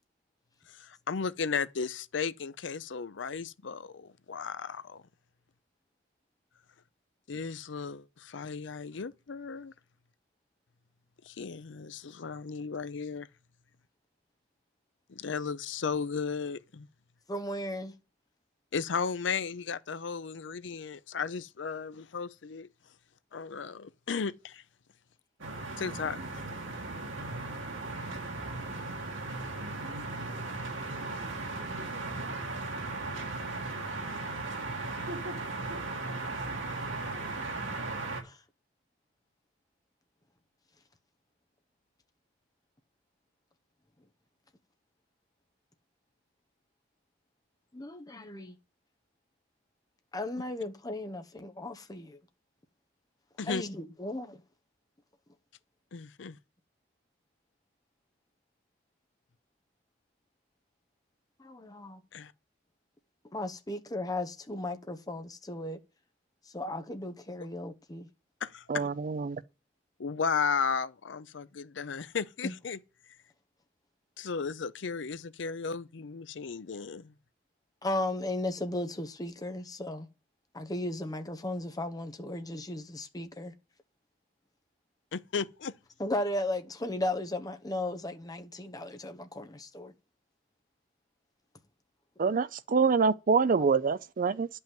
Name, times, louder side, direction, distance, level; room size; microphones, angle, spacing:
voice 1, 0.7-5.0 7.3-9.7 11.2-13.3 15.1-16.9 18.7-22.7 23.3-24.6 25.8-26.2 53.4-53.6 55.9-56.4 62.1-62.3 68.4-68.9 70.0-72.8 74.2-77.1 85.1-85.7, left 5 dB, 70° left, 0.6 m, -35 dB
voice 2, 17.3-17.9 38.2-38.4 47.7-48.6 50.1-52.2 53.5-54.4 61.4-62.0 63.3-65.8 66.5-68.1 72.4-72.5 77.8-80.1 80.5-83.5 86.0-89.9, left 1 dB, 20° left, 1.0 m, -35 dB
sound 1, 25.4-38.2, right 2 dB, 85° right, 2.2 m, -37 dB
voice 3, 68.7-69.4 92.2-94.5, right 5 dB, 45° right, 0.4 m, -26 dB
10.5 x 5.5 x 7.6 m
head